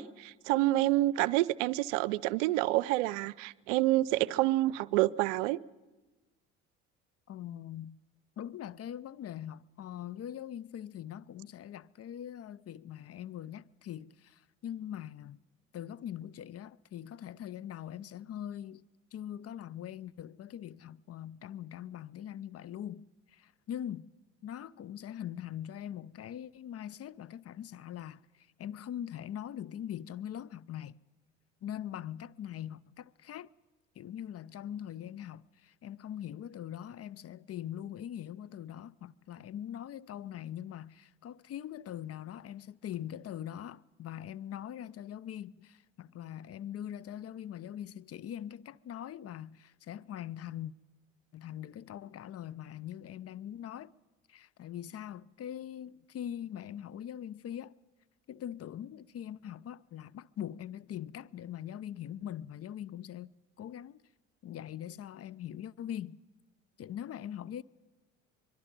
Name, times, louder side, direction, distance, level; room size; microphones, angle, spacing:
voice 1, 0.0-5.6, right 17 dB, 75° right, 0.6 m, -28 dB
voice 2, 7.3-8.0 8.4-15.4 15.7-24.1 24.4-31.0 31.6-33.5 34.0-50.7 51.3-53.9 54.3-57.8 58.3-63.3 63.6-64.0 64.4-66.2 66.8-67.6, left 10 dB, 40° left, 0.7 m, -42 dB
24.0 x 22.5 x 5.3 m
hypercardioid pair, 55°, 38 cm